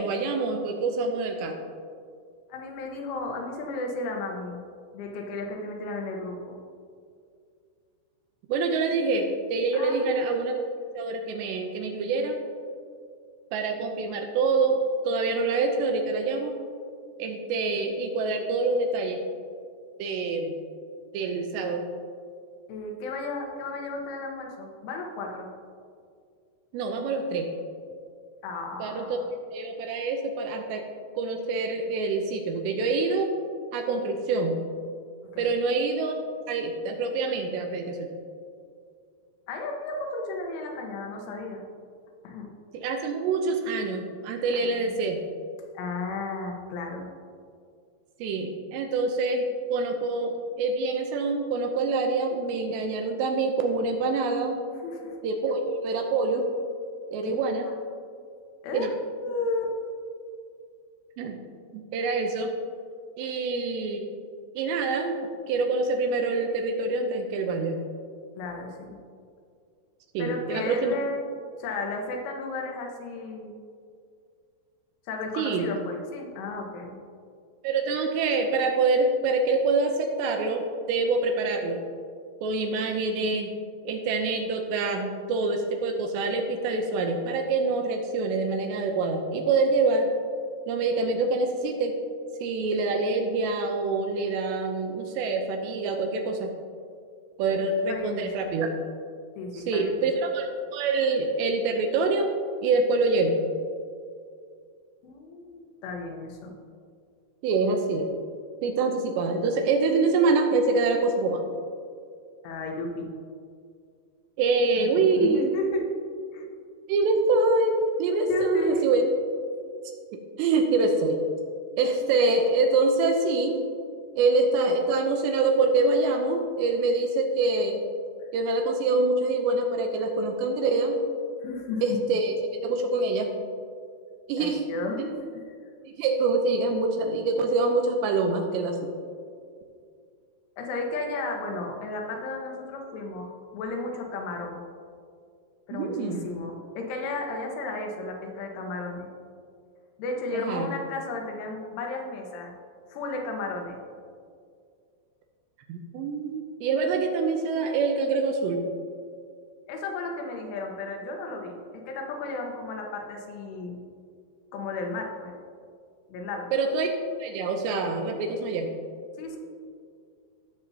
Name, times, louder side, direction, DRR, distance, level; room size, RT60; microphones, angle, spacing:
voice 1, 0.0-1.6 8.5-10.7 11.0-12.4 13.5-16.5 17.2-19.2 20.0-20.6 21.1-21.8 26.7-27.5 28.8-29.2 29.5-30.8 31.2-33.3 33.7-34.6 35.4-36.2 36.5-38.1 42.7-45.2 48.2-54.6 55.2-56.5 57.1-57.7 58.7-58.9 61.2-61.4 61.9-62.5 63.2-64.0 64.6-67.8 70.1-70.9 75.4-75.7 77.6-81.8 82.4-83.5 83.9-90.1 90.7-91.9 92.4-96.5 97.4-98.7 99.5-102.3 102.6-103.4 107.4-108.1 108.6-111.4 114.4-115.5 116.9-119.0 120.1-121.2 121.8-123.6 124.2-127.8 128.3-131.0 131.8-132.4 132.6-133.3 134.3-134.6 135.0-135.1 136.0-138.9 145.7-146.3 150.3-150.7 155.7-158.6 166.5-166.9 167.2-168.7, right 3 dB, 80° right, 4 dB, 2.7 m, -25 dB
voice 2, 2.5-4.6 4.9-6.6 9.7-10.1 22.7-25.5 28.4-29.3 35.3-35.5 39.5-41.6 42.2-42.5 44.6-44.9 45.8-47.1 54.8-55.2 57.6-57.8 58.6-58.9 59.2-59.8 68.4-69.0 70.2-71.3 71.6-73.5 75.1-77.0 97.4-97.6 97.9-98.5 99.4-100.1 105.0-106.6 112.4-113.1 115.0-115.9 116.3-116.5 118.3-118.9 131.4-132.2 134.4-135.2 140.6-144.6 145.7-149.1 150.0-152.5 152.9-153.8 159.7-161.6 161.9-163.8 164.5-165.4 166.1-166.5 169.2-169.4, left 3 dB, 85° left, 2 dB, 3.5 m, -34 dB
16.5 x 7.0 x 2.8 m, 2.2 s
omnidirectional pair, 5.4 m